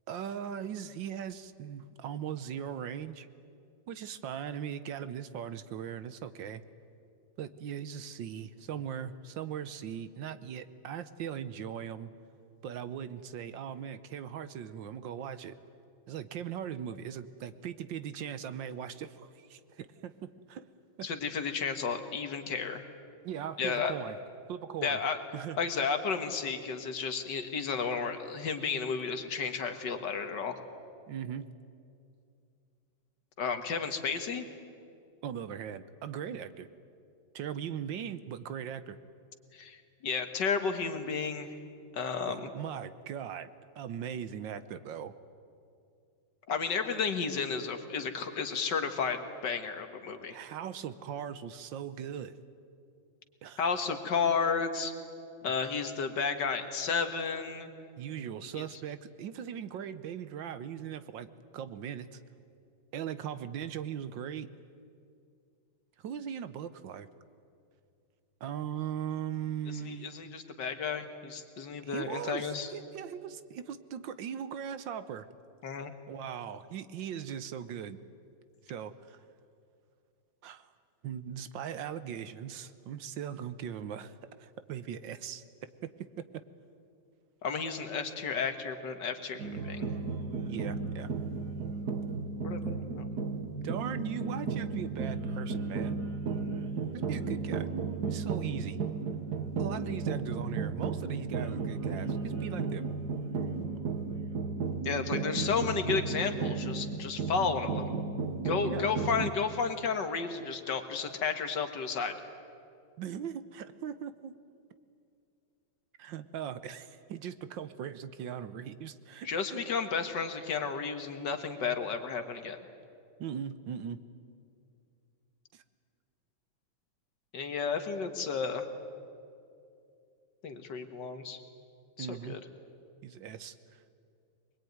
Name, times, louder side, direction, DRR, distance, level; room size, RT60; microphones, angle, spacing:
voice 1, 0.1-3.3 3.9-6.6 7.4-12.1 12.6-15.6 16.1-20.7 21.0-21.1 23.2-24.2 24.5-25.0 25.3-25.6 31.1-31.5 35.2-36.7 37.3-39.0 42.3-43.5 43.8-45.1 50.3-52.4 53.4-53.6 58.0-61.3 61.5-62.2 62.9-64.5 66.0-67.1 68.4-70.3 71.8-75.3 76.1-78.0 78.6-79.2 80.4-80.7 81.0-86.4 90.4-91.1 93.6-96.0 96.9-97.7 98.1-98.8 99.6-102.9 108.6-108.9 113.0-114.4 116.0-119.7 123.2-124.1 125.5-125.6 132.0-132.4 133.0-133.8, right 9 dB, 70° right, 13 dB, 1.5 m, -39 dB
voice 2, 21.0-22.8 23.6-23.9 24.8-25.2 25.6-30.6 33.4-34.5 39.5-41.5 41.9-42.5 46.5-50.4 53.6-54.9 55.4-57.7 58.6-58.7 69.7-72.7 75.6-75.9 87.4-89.9 92.4-93.1 104.8-107.9 108.4-112.2 119.2-122.6 127.3-128.7 130.4-131.4 132.0-132.4, left 5 dB, 65° left, 7 dB, 2.1 m, -32 dB
sound 1, 89.4-109.3, right 4 dB, 55° right, 1.8 m, -34 dB
24.0 x 21.0 x 9.4 m, 2.5 s
omnidirectional pair, 2.2 m